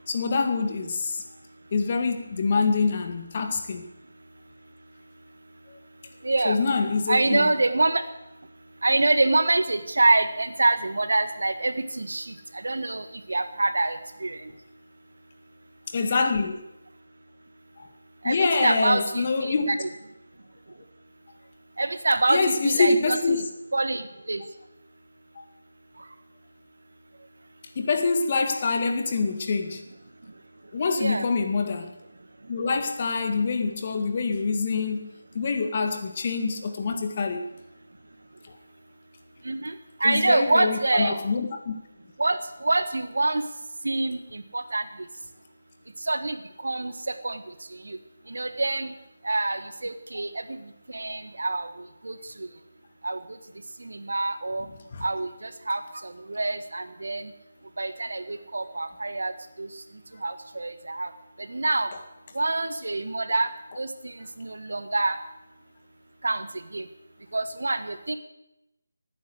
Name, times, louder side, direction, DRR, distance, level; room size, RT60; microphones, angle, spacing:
voice 1, 0.1-1.2 1.7-3.9 5.7-5.8 6.4-7.5 15.9-16.6 18.2-19.8 22.3-23.5 27.8-29.8 30.7-31.9 32.5-37.5 40.0-41.7 54.9-55.0, left 4 dB, 35° left, 6 dB, 1.9 m, -25 dB
voice 2, 6.2-6.6 7.1-8.0 8.8-12.3 12.6-14.4 18.2-19.9 21.8-23.4 23.7-24.0 24.3-24.4 31.0-31.2 39.5-39.7 40.0-41.2 42.2-43.4 43.8-44.8 46.1-46.4 46.6-47.4 47.9-48.0 48.3-48.9 49.2-50.4 50.9-51.7 52.0-52.5 53.0-53.2 53.8-54.7 55.0-57.3 57.8-59.3 59.6-59.7 60.2-61.1 61.5-61.9 62.4-63.5 63.8-65.2 66.2-66.5 66.7-66.8 67.3-68.2, right 2 dB, 70° right, 9 dB, 1.8 m, -26 dB
18.0 x 9.7 x 8.0 m, 0.91 s
figure-of-eight pair, 160°, 0 cm